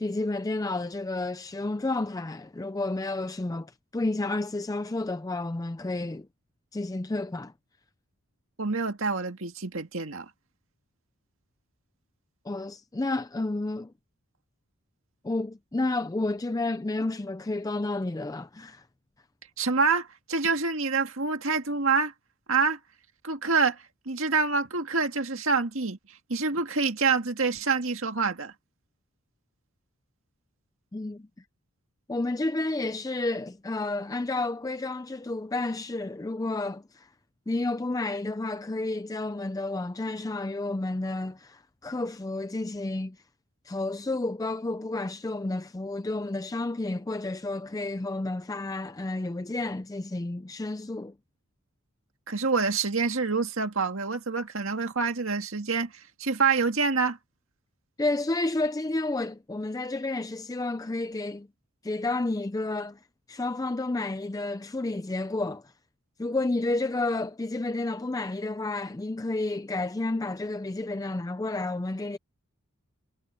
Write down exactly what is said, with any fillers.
笔记本电脑的这个使用状态，如果没有什么不影响二次销售的话，我们可以进行退款。我没有带我的笔记本电脑。我那嗯，我那我这边没有什么可以帮到你的了。什么？这就是你的服务态度吗？啊，顾客，你知道吗？顾客就是上帝，你是不可以这样子对上帝说话的。嗯，我们这边也是呃按照规章制度办事。如果您有不满意的话，可以在我们的网站上与我们的客服进行投诉，包括不管是对我们的服务、对我们的商品，或者说可以和我们发呃邮件进行申诉。可是我的时间是如此的宝贵，我怎么可能会花这个时间去发邮件呢？对，所以说今天我我们在这边也是希望可以给给到你一个双方都满意的处理结果。如果你对这个笔记本电脑不满意的话，您可以改天把这个笔记本电脑拿过来，我们给你。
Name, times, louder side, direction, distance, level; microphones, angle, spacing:
voice 1, 0.0-6.3 6.7-7.5 12.5-13.9 15.2-18.9 30.9-31.3 32.1-37.1 37.5-43.2 43.6-51.1 58.0-61.5 61.8-63.0 63.3-65.7 66.2-72.2, left 2 dB, 15° left, 0.4 m, -31 dB
voice 2, 8.6-10.3 19.6-22.1 22.5-22.8 23.2-23.8 24.1-26.0 26.3-28.5 52.3-57.2, right 4 dB, 65° right, 1.9 m, -26 dB
head